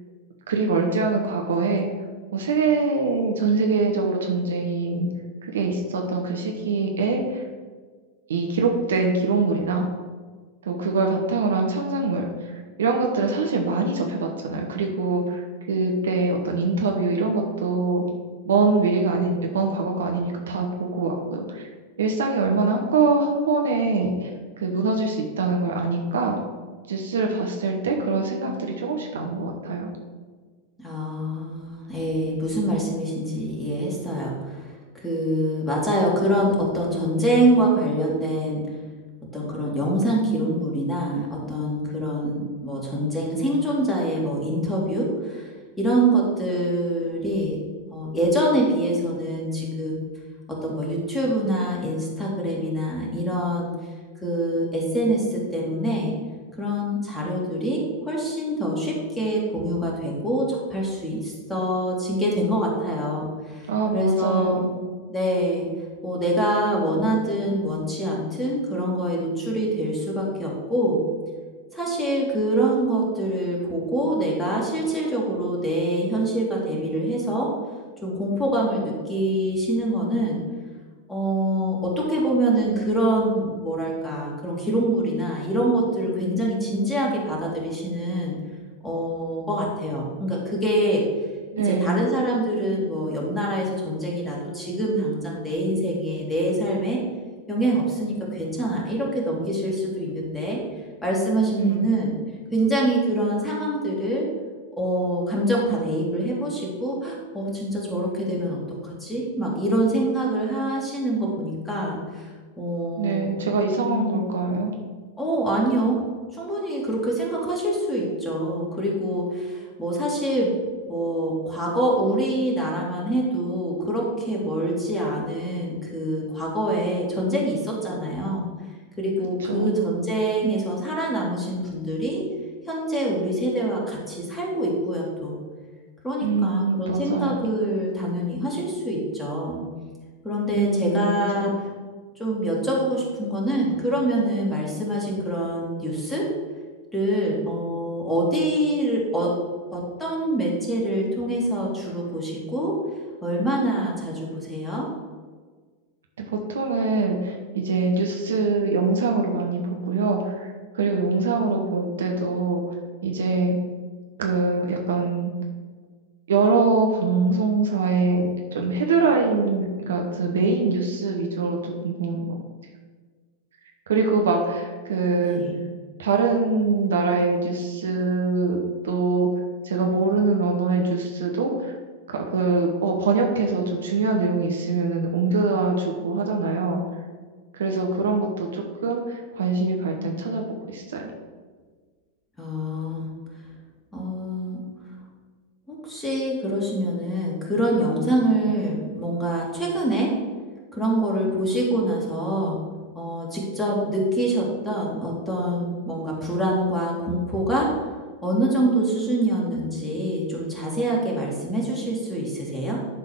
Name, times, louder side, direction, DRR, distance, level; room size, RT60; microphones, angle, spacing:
voice 1, 0.5-1.9 2.3-5.1 5.4-7.4 8.3-9.9 10.6-12.5 12.8-18.0 18.4-21.7 22.0-24.3 24.6-26.4 26.9-29.9 63.7-64.7 91.5-92.0 101.6-102.1 113.0-114.7 129.5-129.8 136.2-137.5 140.5-141.5 156.2-162.6 163.0-163.6 164.2-165.3 166.3-172.4 173.9-175.4 176.0-178.6 178.8-179.3 179.6-181.7 182.1-186.8 187.5-191.1, right 3 dB, 65° right, 2 dB, 1.0 m, -23 dB
voice 2, 30.8-38.6 39.3-45.5 45.8-47.6 47.9-50.0 50.5-53.7 54.2-56.1 56.6-64.6 65.1-65.7 66.0-71.0 71.7-77.5 78.0-80.4 81.1-88.4 88.8-91.1 91.6-97.0 97.5-100.6 101.0-102.1 102.5-104.3 104.8-112.2 112.6-113.3 113.8-114.2 115.2-116.0 116.3-120.5 120.9-128.4 129.0-132.2 132.7-135.4 136.0-139.6 140.2-141.6 142.2-146.3 146.9-149.3 149.7-152.7 153.2-154.9 175.2-175.5 192.4-193.1 193.9-194.6 195.7-200.1 200.7-202.6 202.9-207.7 208.2-212.8, right 1 dB, 10° left, -3 dB, 2.4 m, -25 dB
11.0 x 3.9 x 4.9 m, 1.4 s
figure-of-eight pair, 90°, 0 cm